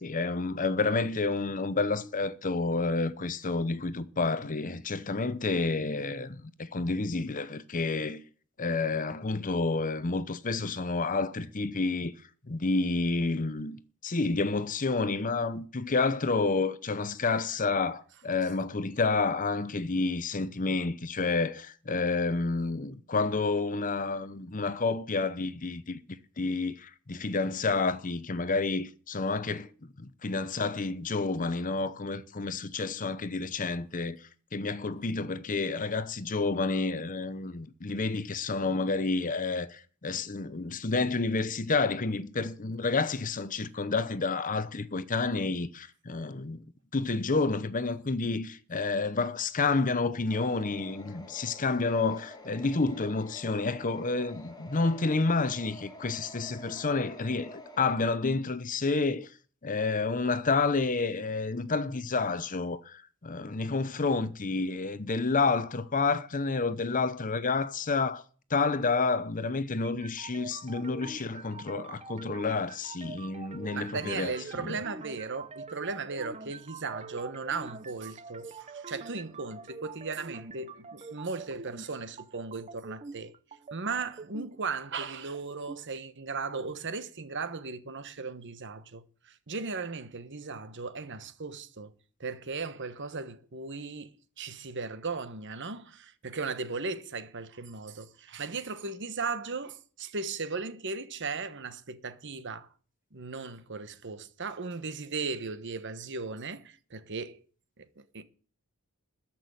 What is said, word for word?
Sì, è, un- è veramente un, un bell'aspetto eh, questo di cui tu parli. E certamente eh, è condivisibile perché eh, appunto eh, molto spesso sono altri tipi di, mh, sì, di emozioni, ma più che altro c'è una scarsa eh, maturità anche di sentimenti, cioè ehm, quando una, una coppia di di- di- di- di di fidanzati che magari sono anche fidanzati giovani, no? Come, come è successo anche di recente, che mi ha colpito perché ragazzi giovani, ehm, li vedi che sono magari eh, eh, s- studenti universitari, quindi per, ragazzi che sono circondati da altri coetanei ehm, tutto il giorno, che vengono quindi eh, va- scambiano opinioni, si scambiano eh, di tutto, emozioni. Ecco, eh, non te ne immagini che queste stesse persone rie- abbiano dentro di sé eh, una tale, eh, un tale disagio eh, nei confronti eh, dell'altro partner o dell'altra ragazza, tale da veramente non riuscirsi- non riuscire a, contro- a controllarsi in- nelle Ma proprie Daniele, il reazioni. problema vero, il problema vero è che il disagio non ha un volto, cioè tu incontri quotidianamente molte persone, suppongo, intorno a te, ma in quanto di loro sei in grado o saresti in grado di riconoscere un disagio? Generalmente il disagio è nascosto perché è un qualcosa di cui ci si vergogna, no? Perché è una debolezza in qualche modo, ma dietro quel disagio spesso e volentieri c'è un'aspettativa non corrisposta, un desiderio di evasione, perché eh, eh,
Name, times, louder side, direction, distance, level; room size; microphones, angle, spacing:
voice 1, 0.0-8.2 8.6-12.1 12.5-13.8 14.0-26.0 26.4-46.7 46.9-59.3 59.6-68.2 68.5-74.3 74.6-74.8, left 3 dB, 35° left, 0.8 m, -29 dB
sound 1, 50.3-57.9, left 1 dB, 20° left, 1.9 m, -48 dB
sound 2, 69.8-85.8, right 4 dB, 30° right, 0.7 m, -45 dB
voice 2, 73.7-83.3 83.7-91.9 92.2-102.7 103.1-107.4 107.8-108.2, right 4 dB, 55° right, 1.2 m, -37 dB
13.5 x 6.1 x 9.5 m
head